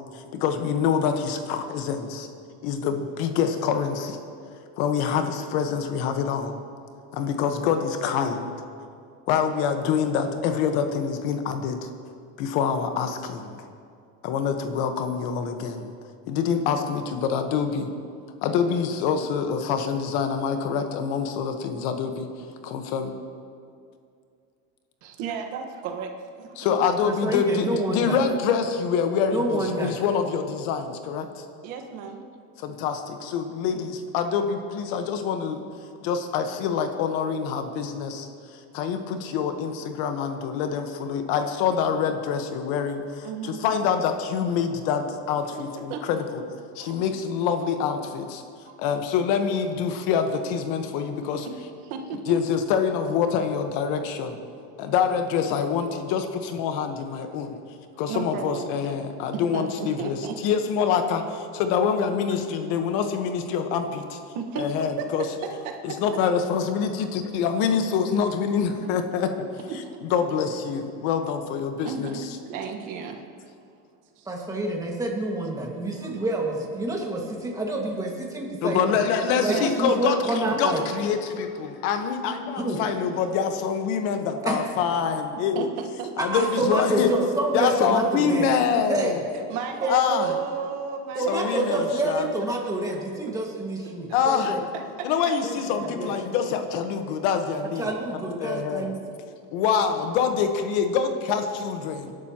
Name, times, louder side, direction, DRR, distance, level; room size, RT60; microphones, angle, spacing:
voice 1, 0.1-2.3 2.6-4.2 4.8-6.5 7.1-8.6 9.3-11.9 12.4-13.6 14.2-15.9 16.3-17.9 18.4-22.3 22.6-23.1 26.6-31.4 32.6-35.6 36.0-38.3 38.7-46.4 46.7-48.4 48.8-51.5 52.3-54.4 54.8-57.6 58.0-64.2 64.6-65.2 65.8-69.3 70.1-72.2 78.6-85.7 86.2-87.1 87.5-89.2 89.9-90.3 91.3-92.3 94.1-94.6 95.0-97.9 98.4-98.9 99.5-102.1, left 6 dB, 70° left, 6 dB, 1.3 m, -25 dB
voice 2, 25.0-26.6 31.6-32.2 39.1-39.2 43.2-43.6 45.5-46.0 46.7-47.0 48.6-48.8 51.4-52.2 58.1-58.7 59.3-59.6 60.0-60.4 62.7-62.8 64.3-64.8 65.6-66.0 68.8-68.9 69.7-70.0 71.2-71.3 71.8-73.3 74.2-74.3 76.0-76.3 79.4-79.7 81.7-81.9 85.5-86.3 86.7-86.8 89.5-91.8 92.6-93.0 94.7-95.1, right 6 dB, 65° right, 3 dB, 1.5 m, -34 dB
voice 3, 27.0-28.2 29.3-29.9 74.3-79.0 79.4-80.8 82.6-82.8 84.4-84.8 86.2-88.5 88.9-89.2 89.8-89.9 90.3-90.4 91.2-94.6 95.4-96.1 97.8-99.0, right 2 dB, 10° right, -1 dB, 1.9 m, -28 dB
23.5 x 11.5 x 3.0 m, 2.3 s
cardioid pair, 150°, 34 cm